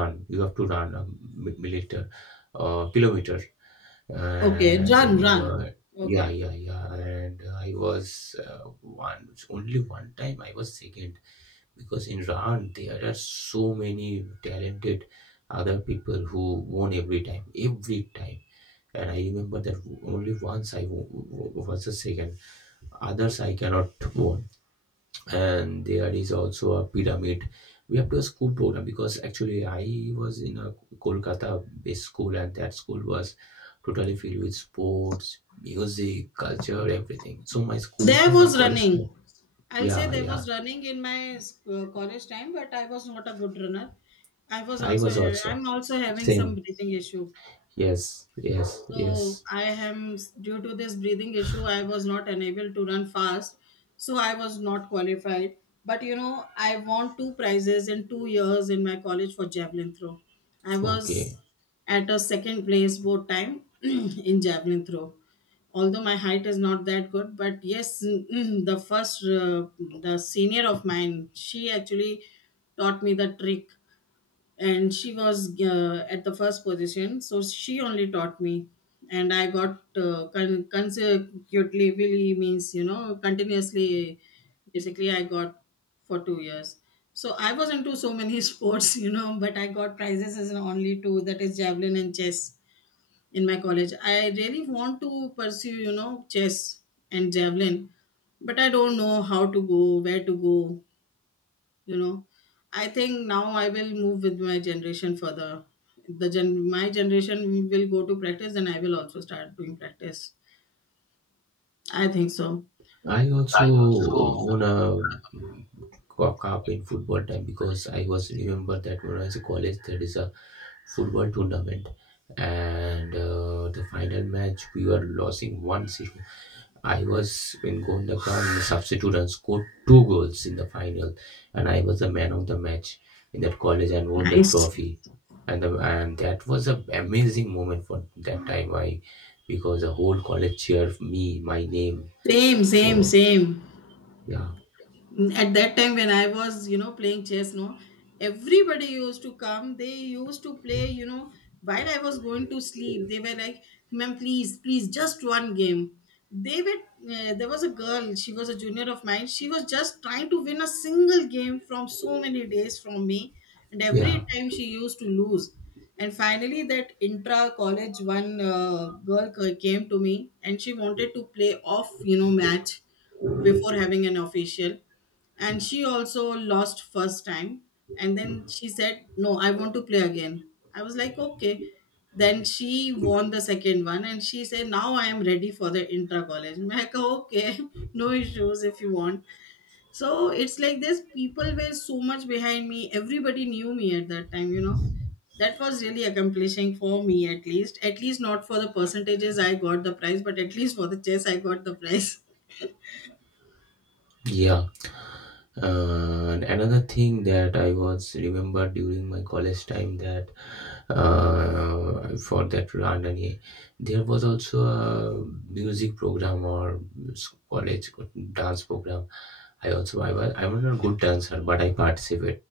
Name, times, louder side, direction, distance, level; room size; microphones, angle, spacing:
voice 1, 0.0-3.5 3.8-5.6 6.0-11.1 11.9-15.0 15.5-18.3 18.9-22.6 23.0-24.4 25.3-30.7 31.0-31.6 31.8-35.3 35.6-38.8 39.8-40.4 41.3-41.4 44.8-45.5 46.2-46.5 47.4-49.4 51.4-51.6 58.2-58.3 60.8-61.2 113.0-115.9 116.2-121.8 122.4-134.9 135.5-142.1 142.8-143.0 144.3-144.5 150.7-150.9 152.8-153.1 162.0-162.4 163.9-164.2 169.6-169.7 171.0-171.1 172.4-172.5 173.1-173.9 177.9-178.3 179.6-179.7 181.6-181.7 182.9-183.1 188.2-188.3 194.5-195.1 203.1-203.2 204.2-217.8 218.1-222.3, right 1 dB, 70° right, 0.9 m, -26 dB
voice 2, 4.4-5.6 6.0-6.3 38.0-39.1 39.7-43.9 44.5-47.3 48.9-53.5 54.0-55.5 55.9-60.2 60.6-61.1 61.9-65.1 65.7-72.3 72.8-73.6 74.6-78.7 79.0-84.2 84.7-85.5 86.1-86.7 87.2-92.5 93.3-96.7 97.1-97.9 98.4-100.8 101.9-102.2 102.7-105.6 106.1-110.3 111.9-112.7 113.5-114.5 115.0-115.2 134.1-134.7 135.3-135.4 142.2-144.1 145.1-147.9 148.2-151.4 151.6-153.6 153.9-155.9 156.3-163.3 163.7-165.5 166.0-172.8 173.4-174.8 175.4-177.6 178.0-180.5 180.7-181.6 182.1-187.7 187.9-189.5 189.9-194.8 195.4-202.2 202.5-203.1, left 4 dB, 65° left, 0.4 m, -26 dB
2.5 x 2.1 x 2.7 m
head